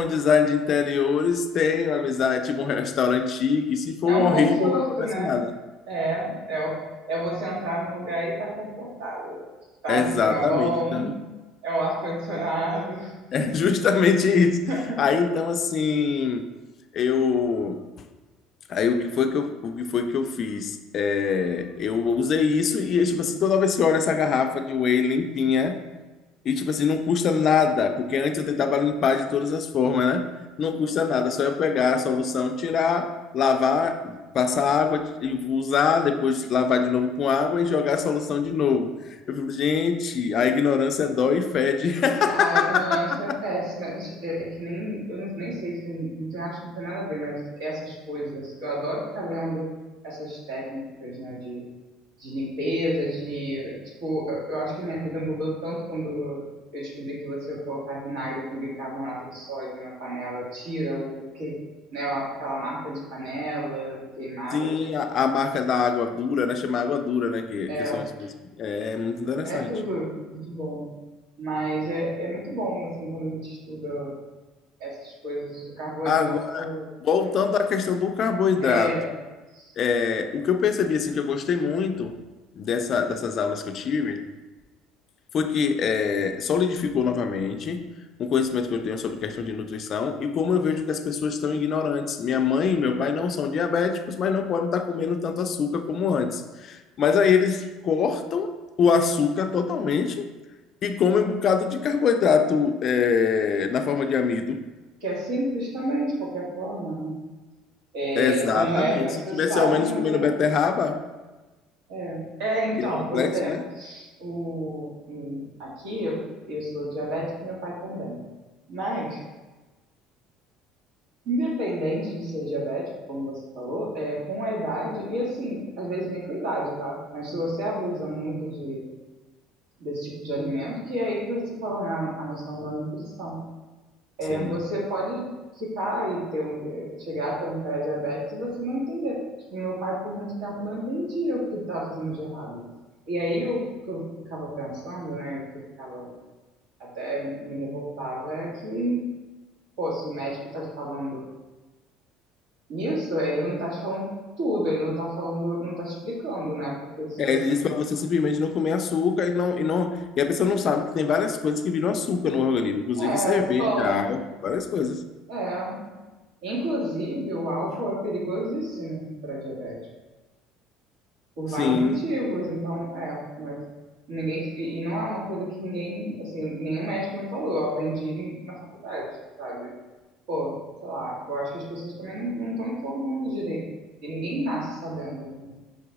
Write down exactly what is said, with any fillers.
design de interiores, tenho amizade, tipo um restaurante chique, se for é um horrível, não acontece nada. É, é, é você entrar no lugar e estar confortável. Tá? Exatamente. Então, né? É um ar-condicionado. É justamente isso. Aí, então, assim, eu... Aí, o que foi que eu, o que foi que eu fiz? É, eu usei isso e, tipo assim, toda vez que eu olho essa garrafa de whey limpinha, e, tipo assim, não custa nada, porque antes eu tentava limpar de todas as formas, né? Não custa nada, só eu pegar a solução, tirar, lavar, passar água, usar, depois lavar de novo com água e jogar a solução de novo. Eu falei, gente, a ignorância dói e fede. A ignorância é péssima. É que nem, eu nem sei se eu acho que não tem nada a ver, mas essas coisas, eu adoro ficar vendo essas técnicas, né, de, de limpeza, de, tipo, eu acho que minha vida mudou tanto quando eu descobri que você colocar vinagre com bicarbonato de sódio na panela, tira o que, né, aquela marca de panela, queimada. Sim, a, a marca da água dura, né, chama água dura, né, que, é. que são as coisas. É muito interessante. É tudo muito bom, mas é, é muito bom, assim, quando a gente estuda essas coisas do carboidrato. Agora, voltando à questão do carboidrato, é. É, o que eu percebi, assim, que eu gostei muito dessa, dessas aulas que eu tive, foi que é, solidificou novamente um conhecimento que eu tenho sobre questão de nutrição e como eu vejo que as pessoas estão ignorantes. Minha mãe e meu pai não são diabéticos, mas não podem estar comendo tanto açúcar como antes. Mas aí eles cortam o açúcar totalmente e comem um bocado de carboidrato é, na forma de amido. Que é simples também, de qualquer forma. É, Exatamente. É, se tivesse ao menos comendo beterraba. É, é então. É complexo, é, né? o, aqui eu, eu sou diabético e meu pai também. Mas, independente de ser diabético, como você falou, é, com a idade, e assim, às vezes nem com a idade, tá? Mas se você abusa muito de, desse tipo de alimento, que aí você fala na questão da nutrição. É, você pode ficar e ter, chegar a ter um pré-diabetes e você não entender. Tipo, meu pai, por muito tempo, não entendia o que estava fazendo de errado. E aí eu, eu ficava pensando, né, que eu ficava até me revoltava, é que, pô, se o médico está te falando isso, ele não está te falando tudo, ele não está falando, não está te explicando, né? Porque, é, ele diz para você simplesmente não comer açúcar e, não, e, não, e a pessoa não sabe que tem várias coisas que viram açúcar no organismo, inclusive é, cerveja, água, várias coisas. É, inclusive o álcool é perigosíssimo para diabético. Por vários motivos, então, é, mas ninguém, e não é uma coisa que ninguém, assim, nenhum médico me falou, eu aprendi na faculdade, sabe? Pô, sei lá, eu acho que as pessoas também não estão informando direito, e ninguém nasce sabendo.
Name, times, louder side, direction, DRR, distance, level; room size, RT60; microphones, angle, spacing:
voice 1, 0.0-5.5 9.9-11.1 13.3-14.7 15.0-16.4 16.9-17.8 18.7-25.8 26.4-30.3 30.6-38.9 39.3-43.4 64.5-68.1 68.6-69.7 76.1-76.7 77.0-79.0 79.8-82.2 82.6-84.2 85.3-87.9 88.2-100.3 100.8-104.6 108.2-109.1 109.3-111.0 112.8-113.6 134.3-134.6 157.2-165.0 171.6-172.0, left 6 dB, 40° left, 7 dB, 0.4 m, -24 dB
voice 2, 4.0-5.4 5.9-6.8 7.1-9.4 9.8-11.1 11.6-13.5 14.7-15.0 30.9-31.1 42.3-49.7 50.0-51.6 52.2-56.4 56.7-61.5 61.9-64.9 67.7-68.0 69.4-70.9 71.4-74.2 74.8-76.9 77.2-77.3 78.6-79.1 79.5-79.7 105.0-107.2 107.9-110.3 111.9-116.2 116.5-118.2 118.7-119.2 121.3-128.9 129.8-133.4 134.2-135.3 135.5-139.2 139.5-142.6 143.1-146.2 146.8-149.1 149.8-151.3 152.7-154.1 154.4-157.6 163.0-164.1 165.3-165.9 166.4-169.8 171.4-173.6 174.1-179.1 179.4-179.7 180.3-183.6 184.0-185.5, right 1 dB, 70° right, -4 dB, 2.0 m, -30 dB
5.3 x 3.9 x 4.8 m, 1.2 s
cardioid pair, 145°, 0 cm